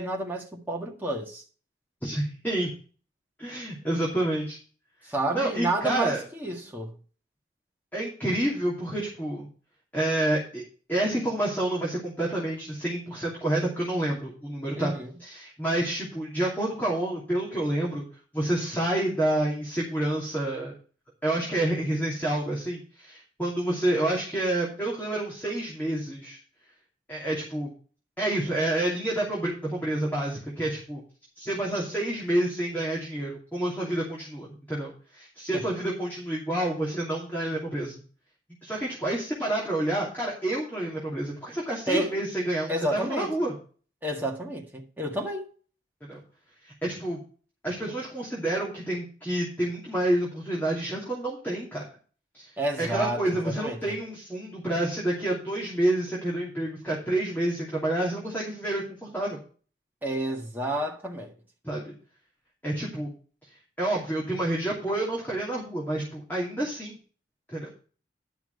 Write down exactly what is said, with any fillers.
nada mais que o Pobre Plus. Sim, exatamente. Sabe? Não, e, nada cara, mais que isso. É incrível, porque, tipo, é, essa informação não vai ser completamente cem por cento correta, porque eu não lembro o número, tá? Uhum. Mas, tipo, de acordo com a ONU, pelo que eu lembro, você sai da insegurança, eu acho que é residencial, assim, quando você, eu acho que é, pelo que eu lembro, eram seis meses. É, é tipo, é isso, é, é a linha da pobreza, da pobreza básica, que é, tipo, você passar seis meses sem ganhar dinheiro, como a sua vida continua, entendeu? Se a sua vida continua igual, você não tá na linha da pobreza. Só que, tipo, aí se você parar pra olhar, cara, eu tô na linha da pobreza. Por que se eu ficar seis é, meses sem ganhar, você tá na rua? Exatamente. Eu também. Entendeu? É tipo, as pessoas consideram que tem, que tem muito mais oportunidade e chance quando não tem, cara. Exato, é aquela coisa, exatamente. Você não tem um fundo pra se daqui a dois meses você perder o emprego e ficar três meses sem trabalhar, você não consegue viver confortável. Exatamente. Sabe? É tipo, é óbvio, eu tenho uma rede de apoio, eu não ficaria na rua, mas tipo, ainda assim, entendeu?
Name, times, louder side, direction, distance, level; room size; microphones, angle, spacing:
voice 1, 0.0-1.4 5.0-7.0 14.8-15.1 35.5-35.6 41.9-42.2 42.7-43.3 44.0-45.5 52.6-53.9 60.0-61.3, right 1 dB, 10° right, 1.8 m, -30 dB
voice 2, 2.0-2.7 3.4-4.6 5.1-6.2 7.9-9.5 9.9-10.6 10.9-14.9 15.2-18.0 18.3-20.7 21.2-26.4 27.1-27.7 28.2-31.0 31.4-38.0 38.6-43.5 46.0-46.2 46.6-47.2 47.6-51.8 52.3-52.5 52.8-59.4 61.6-61.9 62.6-63.1 63.8-67.0 67.5-67.7, right 1 dB, 10° left, 2.8 m, -29 dB
11.5 x 6.0 x 5.3 m
head